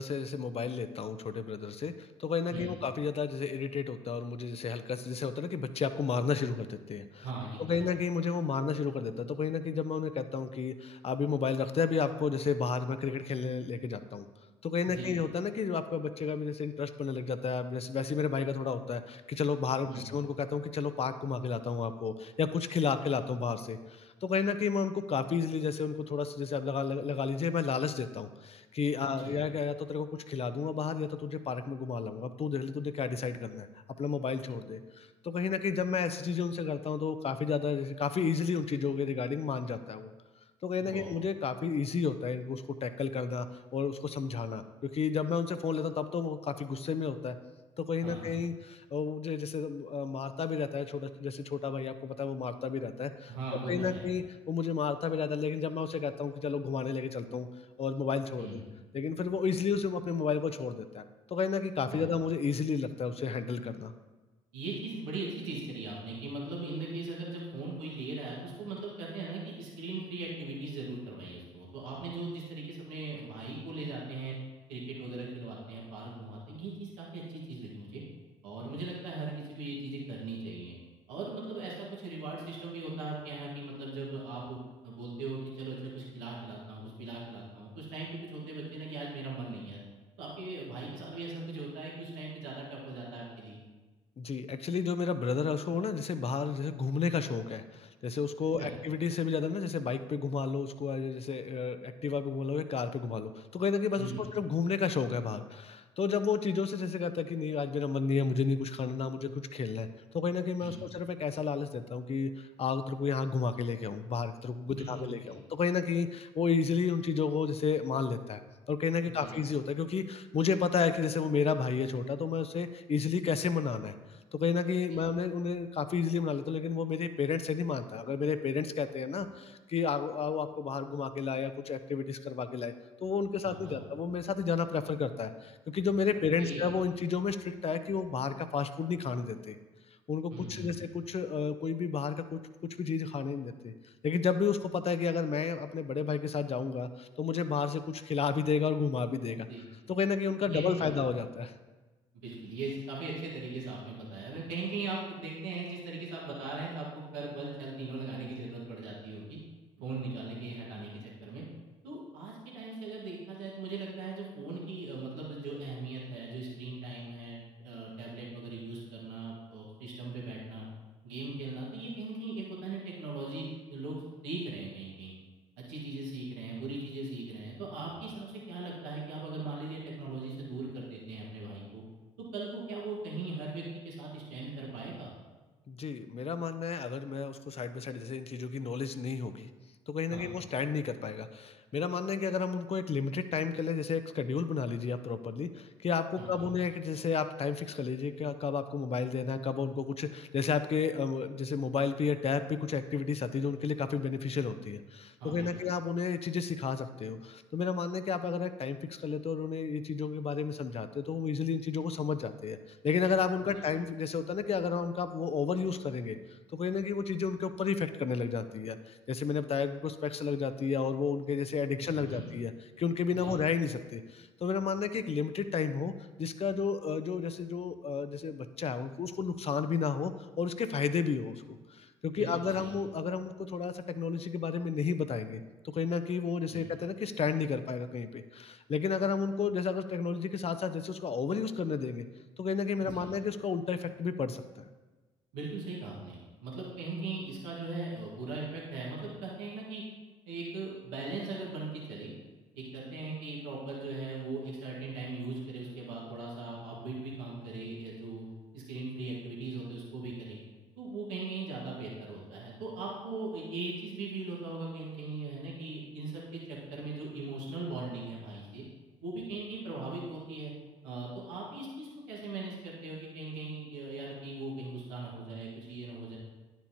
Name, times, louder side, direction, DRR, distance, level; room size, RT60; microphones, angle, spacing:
voice 1, 0.0-7.3 7.6-14.3 14.6-33.7 34.0-40.1 40.6-43.5 43.7-47.4 47.8-53.3 53.7-57.5 57.8-58.6 58.9-63.9 94.2-109.9 110.1-118.4 118.7-132.7 133.0-139.6 140.1-142.4 142.8-143.7 144.0-149.5 149.9-151.5 185.7-189.5 189.9-216.2 216.5-222.5 222.8-225.9 226.2-230.1 230.4-242.0 242.4-244.7, left 6 dB, 40° left, 12 dB, 0.5 m, -32 dB
voice 2, 7.2-7.6 14.8-15.1 19.8-20.0 29.0-29.4 40.8-41.1 48.0-48.4 53.3-54.0 58.4-58.6 61.8-62.0 64.5-74.4 74.7-78.0 78.4-80.8 81.1-89.8 90.2-93.6 98.6-98.7 104.0-104.2 110.6-110.8 114.7-115.4 119.2-119.3 124.9-125.0 133.4-133.8 136.4-136.6 140.3-140.8 149.5-149.6 150.5-151.0 152.2-159.4 159.8-161.4 161.8-170.7 171.0-175.1 175.7-181.8 182.2-185.1 190.1-190.3 196.2-196.5 205.2-205.5 213.6-213.7 221.8-222.2 223.2-223.3 232.1-232.7 236.5-236.6 242.8-243.1 245.3-249.8 250.3-252.1 252.5-258.3 258.5-260.4 260.8-268.6 269.0-270.5 270.8-276.2, right 3 dB, 75° right, -4 dB, 1.7 m, -40 dB
11.5 x 4.5 x 2.8 m, 1.2 s
hypercardioid pair, 45°, 16 cm